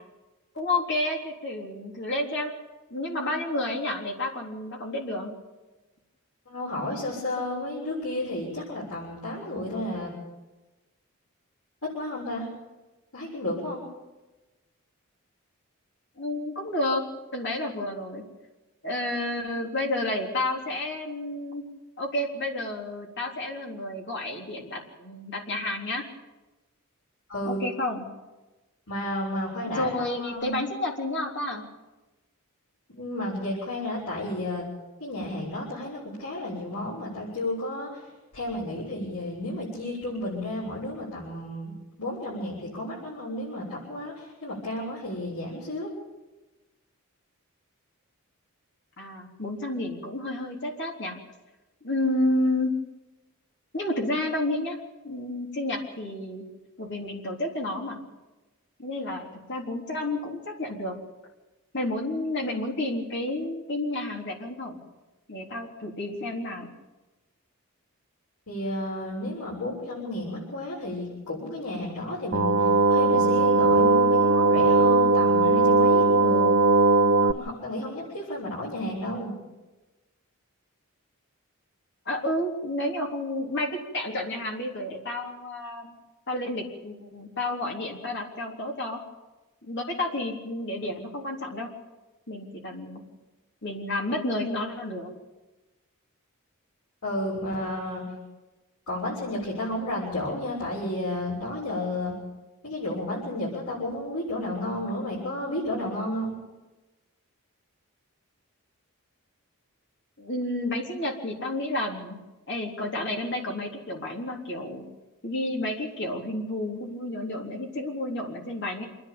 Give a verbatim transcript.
Cũng ok, thì thử thử lên xem. Nhưng mà bao nhiêu người ấy nhỉ, để ta còn ta còn biết đường. Tao hỏi sơ sơ mấy đứa kia thì chắc là tầm tám người thôi à. Ít quá không ta? Tao thấy cũng được đúng không? Ừ, cũng được, từng đấy là vừa rồi. ờ, Bây giờ là tao sẽ, ok, bây giờ tao sẽ là người gọi điện đặt đặt nhà hàng nhá. Ok Ừ, không? mà mà khoan đã, tao Rồi cái bánh sinh nhật thì nhau ta. mà về khoan đã, tại vì ờ, cái nhà hàng đó tao thấy nó cũng khá là nhiều món mà tao chưa có, theo mày nghĩ thì về nếu mà chia trung bình ra mỗi đứa mà tầm bốn trăm ngàn thì có mắc lắm không? Nếu mà thấp quá, nếu mà cao quá thì giảm xíu. À, bốn trăm nghìn cũng hơi hơi chát chát nhỉ. Ừm, nhưng mà thực ra tao nghĩ nhá, ừm, sinh nhật thì bởi vì mình tổ chức cho nó mà, nên là thực ra bốn trăm cũng chấp nhận được. Mày muốn này, mày muốn tìm cái cái nhà hàng rẻ hơn không, để tao thử tìm xem nào. Thì ờ, nếu mà bốn trăm ngàn mắc quá thì cũng có cái nhà hàng đó thì mình có thể là sẽ gọi mấy cái món rẻ hơn tầm hai trăm mấy cũng được. Không, học tao nghĩ không nhất thiết phải mà đổi nhà hàng đâu. À, ừ, nếu như mà không, mày cứ tạm chọn nhà hàng đi, rồi để tao à, tao lên lịch, tao gọi điện tao đặt cho chỗ cho. Đối với tao thì địa điểm nó không quan trọng đâu, mình chỉ cần mình làm mất người cho nó là được. Ừ, mà còn bánh sinh nhật thì tao không rành chỗ nha, tại vì à, đó giờ mấy cái vụ mà bánh sinh nhật đó tao cũng không biết chỗ nào ngon nữa, mày có biết chỗ nào ngon không? Ừm, bánh sinh nhật thì tao nghĩ là, ê, có dạo này gần đây có mấy cái kiểu bánh mà kiểu ghi mấy cái kiểu hình thù vui vui nhộn nhộn, mấy cái chữ vui nhộn ở trên bánh ấy.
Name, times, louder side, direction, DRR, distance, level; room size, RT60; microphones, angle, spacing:
voice 1, 0.6-2.5 2.9-5.3 16.2-17.0 17.3-18.2 18.8-21.6 22.0-26.0 27.4-28.0 29.8-31.6 49.0-51.2 51.8-52.7 53.7-54.8 55.0-56.4 56.8-58.0 58.8-61.0 61.7-64.8 65.3-66.7 82.1-85.9 86.3-89.0 89.6-91.7 92.3-93.0 93.6-95.1 110.2-112.2 112.5-114.8 115.2-118.9, left 1 dB, 55° left, 0 dB, 3.7 m, -30 dB
voice 2, 6.5-10.2 11.8-12.5 13.1-13.8 27.3-27.6 28.9-30.6 32.9-34.7 35.0-41.7 42.0-45.9 68.5-76.5 77.2-79.3 97.0-98.1 98.9-102.2 102.6-106.3, left 1 dB, 85° left, -7 dB, 6.9 m, -32 dB
sound 1, 72.3-77.3, right 3 dB, 60° right, 0.9 m, -19 dB
27.5 x 10.5 x 8.9 m, 1.1 s
head